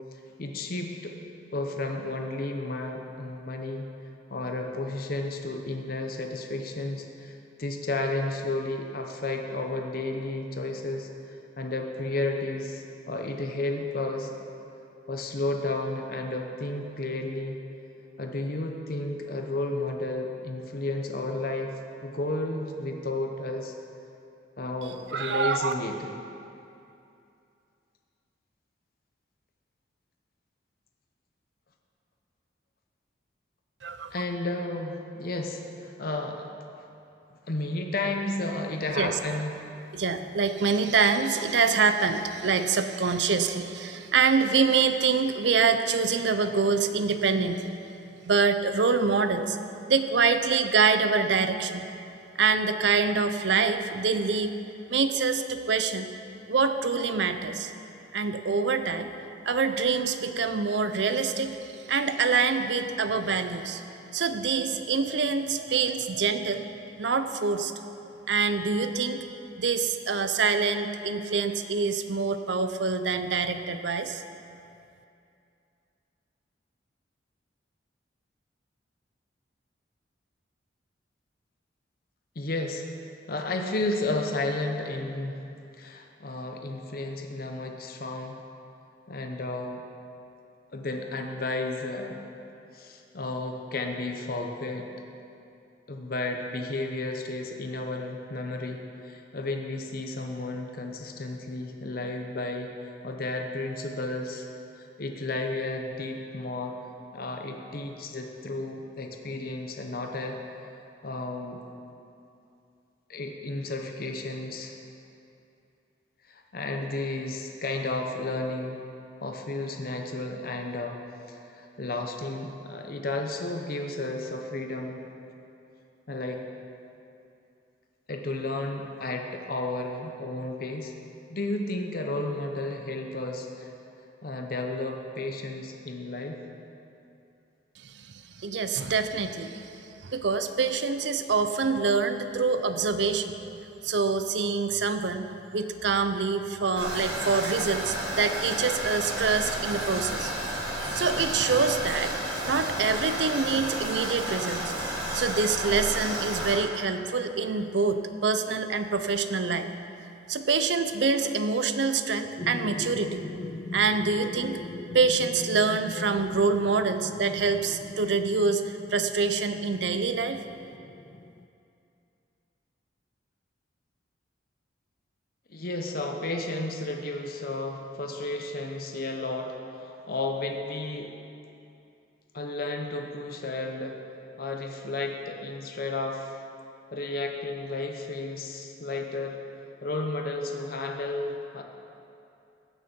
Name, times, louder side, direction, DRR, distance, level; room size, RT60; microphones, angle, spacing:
voice 1, 0.1-1.2 1.5-3.9 4.3-11.1 11.6-14.4 15.1-17.6 18.2-21.7 22.0-23.7 24.6-26.1 34.1-36.4 36.8-36.9 37.5-39.5 82.4-82.8 83.3-85.4 85.8-88.4 89.1-89.8 90.7-92.2 92.7-94.9 95.9-104.5 104.8-106.8 107.1-110.4 111.0-111.6 113.1-114.7 116.3-118.8 119.2-121.0 121.3-125.0 126.1-126.4 128.1-130.9 131.3-133.7 134.2-136.4 175.5-181.1 182.3-184.0 184.4-186.3 186.9-189.4 189.8-191.6, left 2 dB, 55° left, 3 dB, 0.8 m, -32 dB
voice 2, 25.1-25.7 33.8-34.1 39.0-39.1 39.9-47.7 48.2-49.6 49.9-51.9 52.4-54.5 54.9-56.1 56.5-57.7 58.1-59.1 59.5-63.8 64.1-66.6 67.0-67.7 68.3-69.2 69.6-74.2 137.8-138.1 138.4-139.6 140.0-143.3 143.8-145.2 145.5-150.3 150.9-152.2 152.4-154.7 155.1-159.7 160.3-163.2 163.7-164.6 164.9-170.4, right 5 dB, 70° right, 9 dB, 0.6 m, -25 dB
Toilet flush, 146.7-156.5, right 1 dB, 25° right, 2.9 m, -32 dB
sound 1, 162.4-171.5, left 2 dB, 25° left, 0.3 m, -41 dB
15.5 x 6.6 x 5.3 m, 2.7 s
head